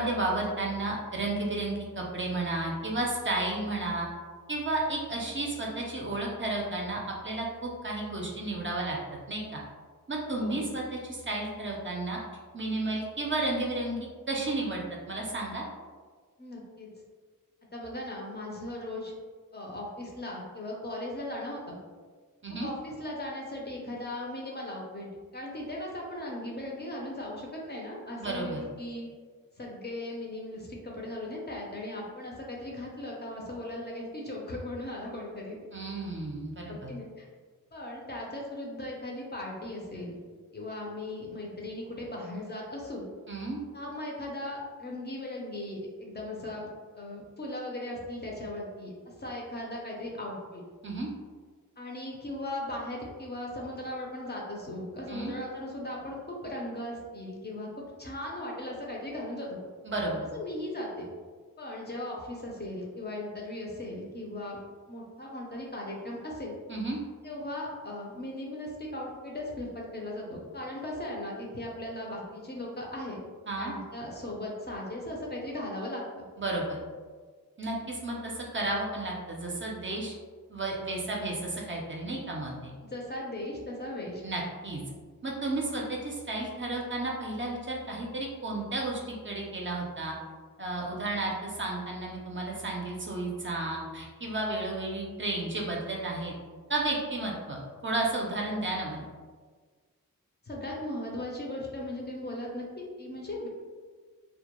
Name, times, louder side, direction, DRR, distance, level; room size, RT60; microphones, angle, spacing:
voice 1, 0.0-4.1 4.5-9.0 9.3-9.6 10.1-12.2 12.5-14.0 14.3-15.7 22.4-22.7 28.2-28.6 35.7-36.9 43.3-43.6 50.8-51.1 55.1-55.3 59.8-60.2 66.7-67.0 73.5-73.8 76.4-76.8 77.6-80.1 80.5-82.7 84.2-84.8 85.2-90.1 90.6-96.3 96.7-99.1, right 2 dB, 35° right, -2 dB, 0.4 m, -32 dB
voice 2, 16.4-16.9 17.7-19.1 19.5-21.8 22.6-29.1 29.6-35.6 36.7-37.2 37.7-40.2 40.5-43.1 43.7-50.6 51.8-59.6 60.3-61.1 61.6-64.6 64.9-66.6 67.2-73.2 73.6-76.2 82.8-84.2 100.4-103.5, left 1 dB, 30° left, -3 dB, 0.5 m, -38 dB
2.2 x 2.1 x 2.9 m, 1.5 s
wide cardioid pair, 105°, 34 cm